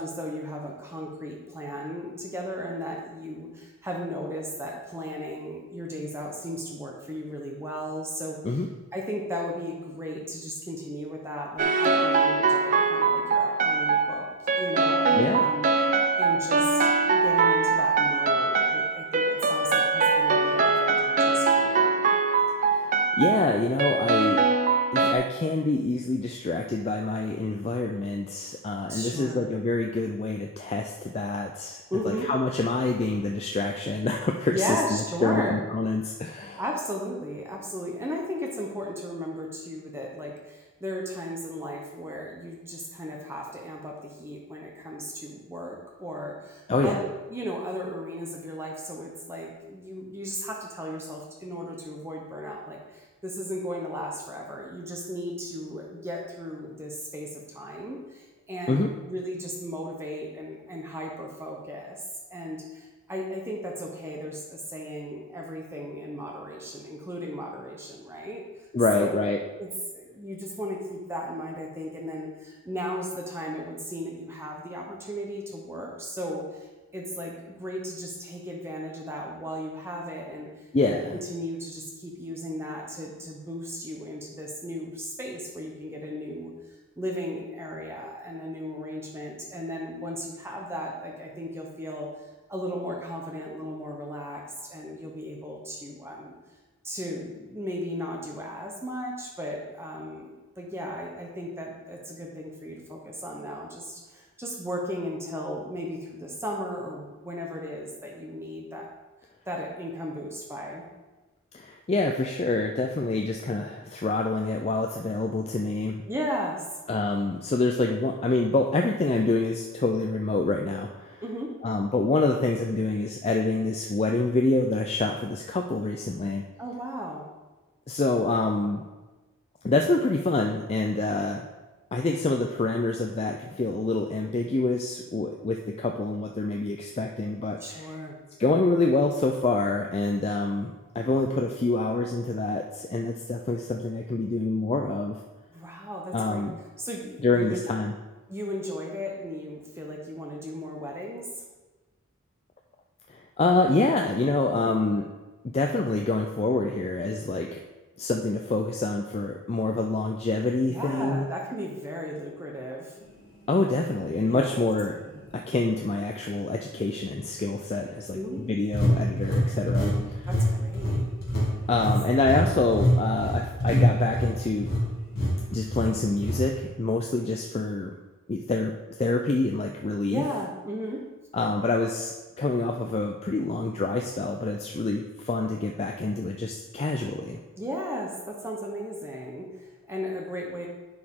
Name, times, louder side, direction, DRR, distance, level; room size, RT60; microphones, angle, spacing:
voice 1, 0.0-8.6 8.9-14.3 14.5-15.6 16.2-22.0 28.9-29.5 31.9-32.3 34.5-35.6 36.6-62.0 62.3-68.5 68.9-69.2 69.6-76.7 76.9-80.5 80.8-92.1 92.5-96.3 96.8-108.9 109.5-110.8 116.1-116.7 121.2-121.5 126.6-127.2 137.6-138.2 145.5-146.4 146.8-147.7 148.3-151.4 154.5-154.7 160.7-163.0 164.2-164.5 168.1-168.5 170.3-171.1 172.5-172.6 180.1-181.0 187.6-190.7, equal, 10° right, -1 dB, 0.8 m, -35 dB
sound 1, 11.6-25.2, right 4 dB, 35° right, 0.5 m, -23 dB
voice 2, 15.1-15.5 22.6-24.4 24.9-31.8 32.0-36.6 46.7-47.0 58.7-58.9 68.7-69.4 80.7-81.2 111.5-116.0 116.9-121.2 121.6-126.4 127.9-128.8 129.6-131.5 131.9-138.0 138.4-145.2 146.1-146.6 147.2-147.9 153.1-155.0 155.5-157.6 158.0-161.3 163.5-164.9 165.3-170.3 171.7-174.7 175.5-177.9 178.3-178.7 179.0-180.2 181.3-187.4, left 3 dB, 30° left, 3 dB, 0.3 m, -26 dB
sound 2, 164.3-164.4 165.0-165.2 168.7-170.0 170.2-170.5 170.7-174.8 175.2-175.3 175.7-175.9 176.2-176.4, equal, 45° left, 2.2 m, -24 dB
10.5 x 4.8 x 3.6 m, 1.2 s
head